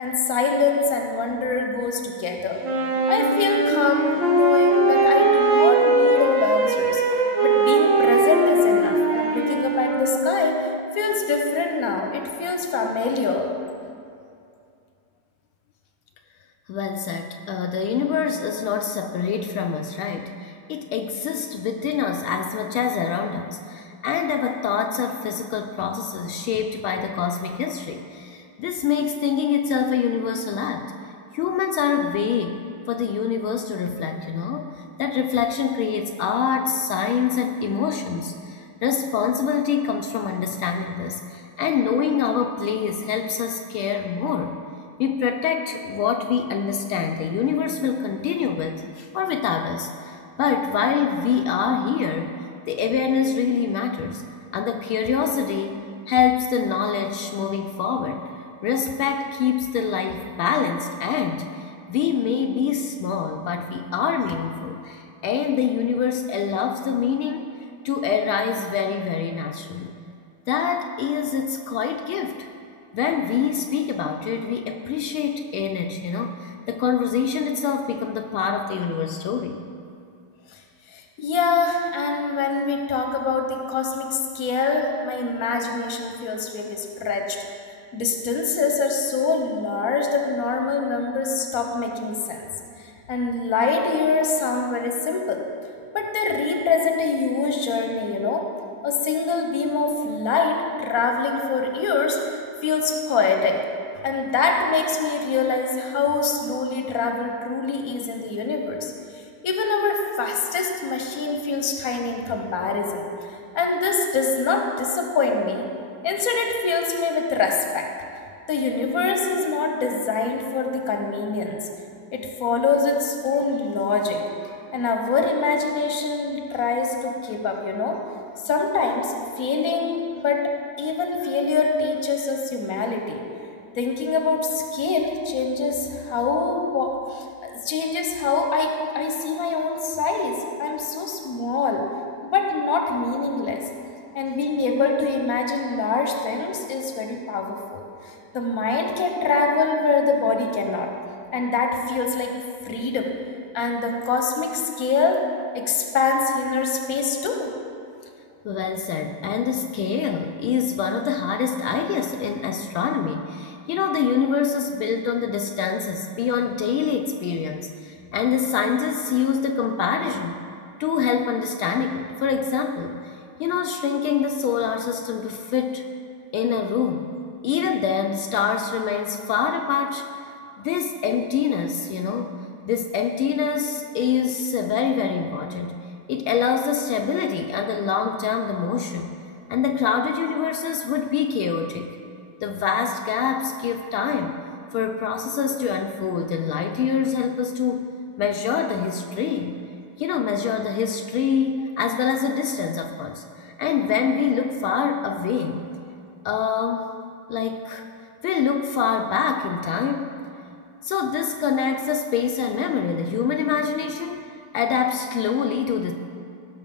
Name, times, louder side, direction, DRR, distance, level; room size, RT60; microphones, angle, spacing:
voice 1, 0.0-2.6 3.1-7.0 7.4-13.5 80.9-87.4 87.9-92.5 92.8-95.4 95.9-98.5 98.8-103.6 104.0-108.9 109.4-113.1 113.5-115.7 116.0-117.9 118.5-121.6 122.1-128.0 128.4-130.5 130.8-133.2 133.7-141.9 142.2-143.6 144.1-150.9 151.3-152.3 152.6-153.1 153.5-155.2 155.5-157.5, left 4 dB, 50° left, 3 dB, 1.2 m, -24 dB
Wind instrument woodwind instrument, 2.6-10.6, right 2 dB, 45° right, 1.4 m, -20 dB
voice 2, 16.7-30.9 31.3-32.6 32.9-44.5 45.0-52.3 52.7-54.2 54.5-55.8 56.1-58.3 58.6-61.5 61.9-70.0 70.5-72.5 72.9-79.6 158.4-170.4 170.8-173.1 173.4-175.9 176.3-177.1 177.4-180.1 180.6-182.4 182.7-185.8 186.1-189.2 189.5-192.0 192.4-194.4 194.7-199.6 200.0-205.7 206.2-206.9 207.3-207.9 208.2-210.1 210.8-214.2 214.5-215.9, left 7 dB, 80° left, 4 dB, 1.4 m, -25 dB
17.0 x 6.0 x 3.8 m, 2.4 s
omnidirectional pair, 2.4 m